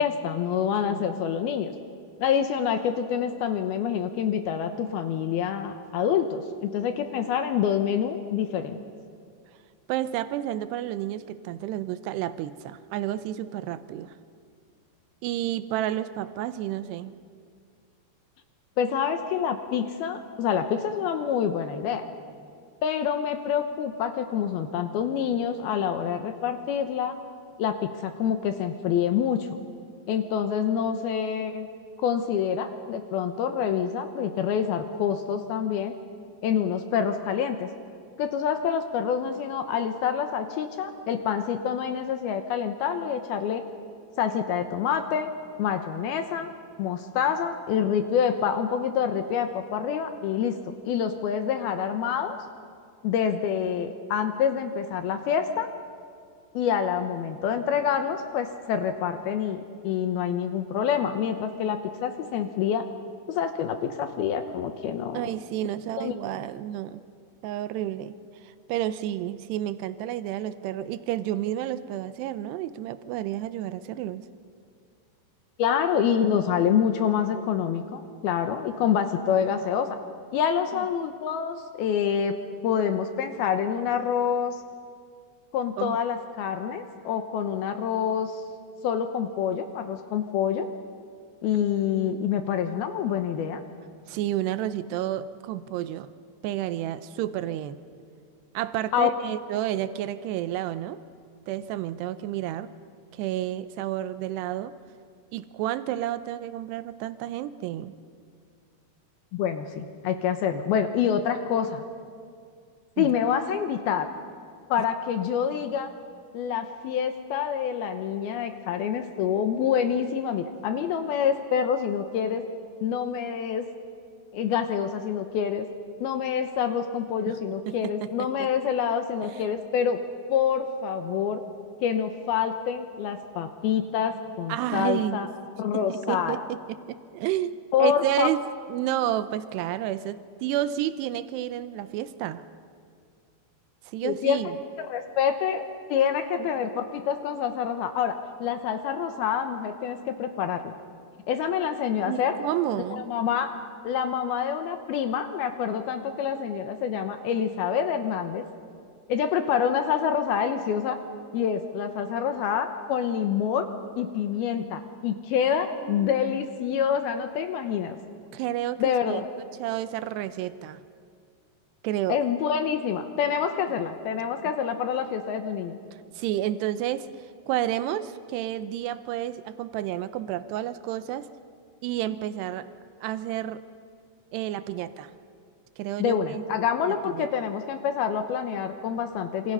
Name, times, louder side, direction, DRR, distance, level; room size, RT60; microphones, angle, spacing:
voice 1, 0.0-1.7 2.2-8.8 18.8-22.1 22.8-27.2 27.6-29.5 30.1-31.7 32.0-36.0 36.4-37.7 38.2-43.6 44.2-45.3 45.6-46.5 46.8-50.6 50.9-52.4 53.0-55.7 56.5-62.9 63.3-65.3 66.0-66.1 75.6-79.9 80.3-82.3 82.6-84.6 85.5-88.4 88.8-90.7 91.4-93.6 98.9-99.1 109.3-111.8 113.0-114.1 114.7-115.9 116.3-122.4 122.8-123.7 124.3-125.7 126.0-130.0 130.3-131.4 131.8-135.3 135.6-136.4 137.7-138.3 144.0-144.4 144.8-145.6 145.9-148.2 148.4-150.7 151.3-152.4 152.9-153.5 153.8-158.4 159.1-161.0 161.3-163.7 164.0-168.0 168.8-169.3 172.1-175.8 186.0-189.5, left 8 dB, 80° left, 7 dB, 2.3 m, -27 dB
voice 2, 9.9-14.1 15.2-17.1 65.1-67.0 67.4-68.2 68.4-74.3 77.3-77.4 80.7-80.9 85.8-86.0 94.1-96.1 96.4-97.8 98.5-101.0 101.5-102.7 103.1-104.7 105.3-108.0 113.0-113.1 127.3-127.4 127.7-128.5 129.4-129.5 134.5-135.3 135.7-136.6 136.9-138.4 138.7-142.4 143.9-144.6 146.4-146.5 152.1-153.0 165.8-166.2 168.3-169.2 169.6-170.8 171.8-172.2 174.4-174.5 176.2-177.1 177.5-181.3 181.8-182.7 183.0-183.6 184.3-185.1 185.8-186.4 186.8-187.3, right 12 dB, 80° right, 13 dB, 2.5 m, -30 dB
26.5 x 26.5 x 5.5 m, 2.2 s
omnidirectional pair, 5.5 m